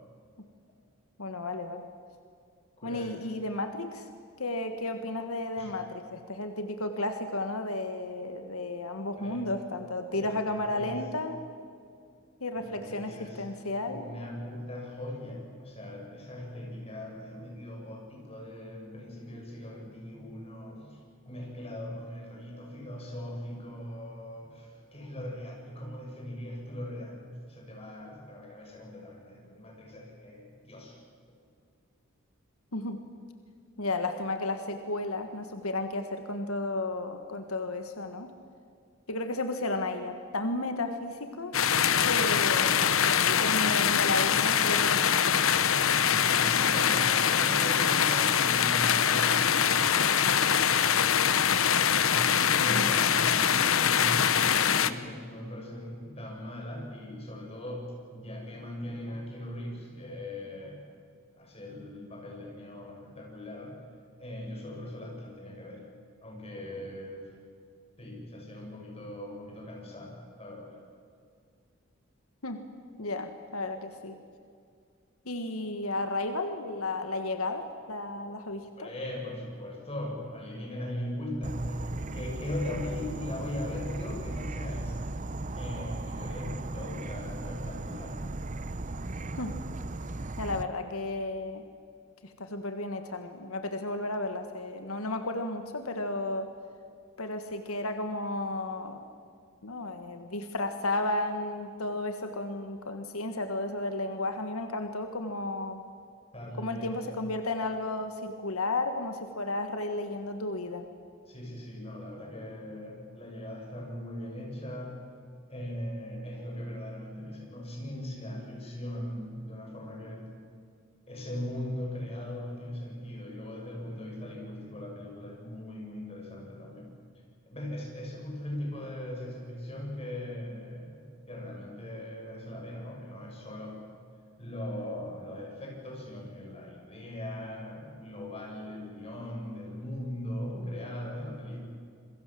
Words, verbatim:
Bueno, vale, vale. Bueno, ¿y, y de Matrix? ¿Qué, qué opinas de, de Matrix? Este es el típico clásico, ¿no? De, de ambos mundos, tanto tiros a cámara lenta y reflexión existencial. Una puta joya. O sea, esa estética de medio gótico del principio del siglo veintiuno, mezclado con el rollito filosófico. ¿Qué es lo real? ¿Cómo definirías tú lo real? Se te va, se te va la cabeza completamente. Matrix es, es Dios. Ya, lástima que las secuelas no supieran qué hacer con todo, con todo eso, ¿no? Yo creo que se pusieron ahí ya tan metafísicos No me parecen tan malas y sobre todo ya que mantienen a Keanu Reeves, que hace el papel de Neo espectacular, eh, yo solo por eso las, las tenía que ver. Aunque sí, se hacían un poquito, un poquito cansadas, la verdad. Ya, la verdad que sí. ¿Y Arrival, la, la llegada, la, la has visto? Hombre, por supuesto, alienígenas incultas. ¿Qué, qué otra película voy a ver yo que no sea esa? Eh, yo creo que toda espectacular. Ya, la verdad que, que está súper bien hecha. Me apetece volver a verla. hace- No, no me acuerdo mucho, pero, pero sí que era como, ¿no? Eh, disfrazaban todo eso con, con ciencia, todo eso del lenguaje. A mí me encantó como, como el tiempo se Totalmente. convierte en algo circular, como si fueras releyendo tu vida. Sí, sí, sí, no, la verdad que la llegada está muy bien hecha. Eh, es lo que verdaderamente dices, ¿no? Ciencia ficción, de una forma que ese mundo creado no tiene sentido. Y luego desde el punto de vista lingüístico la película es muy, muy interesante también. ¿Ves? Ese, ese justo es el tipo de ciencia ficción que, que realmente merece la pena, ¿no? Que no es solo lo- los efectos, sino que la idea global del guión, del mundo creado en la película.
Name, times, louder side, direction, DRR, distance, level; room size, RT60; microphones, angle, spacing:
voice 1, 1.2-1.9 2.8-4.1 4.4-11.4 12.4-14.0 32.7-33.0 33.8-38.3 39.1-41.6 42.1-45.9 52.7-52.9 72.4-72.6 73.0-74.2 75.2-78.9 89.4-89.6 90.4-91.6 92.2-96.5 97.2-99.1 99.6-105.8 106.6-110.9, left 2 dB, 85° left, 7 dB, 1.7 m, -33 dB
voice 2, 2.8-3.2 5.6-5.7 9.2-9.5 10.1-11.0 12.6-13.4 13.8-21.0 21.3-31.0 42.6-42.9 46.0-50.6 52.1-60.8 61.3-63.8 64.2-65.8 66.2-67.3 68.0-70.8 78.8-85.1 85.5-88.2 106.3-107.2 111.3-115.0 115.5-120.3 121.1-126.9 127.5-133.8 134.4-141.6, left 1 dB, 30° left, -1 dB, 7.8 m, -39 dB
sound 1, 41.5-54.9, left 8 dB, 70° left, 1.0 m, -24 dB
Insect / Frog, 81.4-90.6, right 2 dB, 35° right, 0.8 m, -37 dB
28.0 x 22.5 x 7.8 m, 2.3 s
head